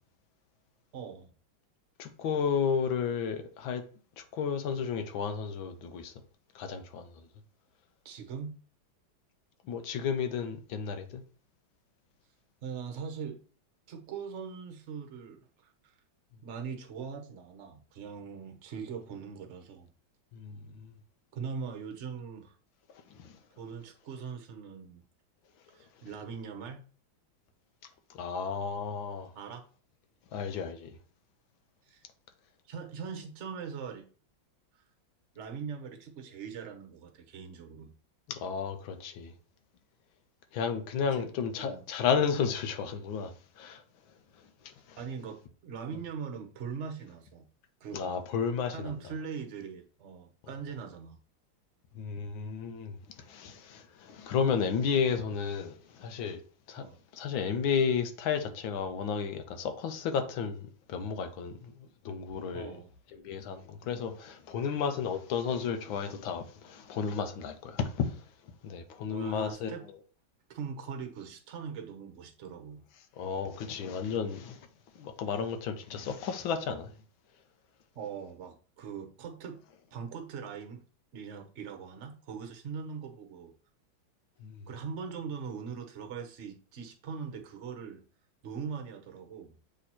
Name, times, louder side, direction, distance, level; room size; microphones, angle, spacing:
voice 1, 0.9-1.3 8.0-8.6 12.6-13.4 13.9-15.7 16.4-19.9 21.3-22.6 23.6-25.0 25.7-26.8 29.3-29.6 31.9-32.0 32.7-34.1 35.3-37.9 41.1-41.2 41.6-41.8 45.0-47.5 47.8-48.2 48.7-51.2 56.8-57.0 62.5-62.9 69.1-69.8 70.5-72.8 77.9-79.6 79.9-80.8 81.1-83.5 84.7-88.0 88.4-89.6, right 6 dB, 45° right, 1.1 m, -41 dB
voice 2, 2.0-3.8 4.2-6.1 6.5-7.1 9.7-11.2 20.3-20.9 23.1-23.3 28.1-29.3 30.3-30.9 38.3-39.3 40.5-43.8 44.6-45.0 47.9-48.9 51.9-53.0 53.3-56.4 56.7-56.9 57.1-61.7 62.0-62.7 63.2-68.2 68.6-69.7 73.2-74.6 75.0-76.9 84.4-84.5, left 6 dB, 80° left, 1.6 m, -32 dB
7.9 x 3.0 x 4.2 m
omnidirectional pair, 2.2 m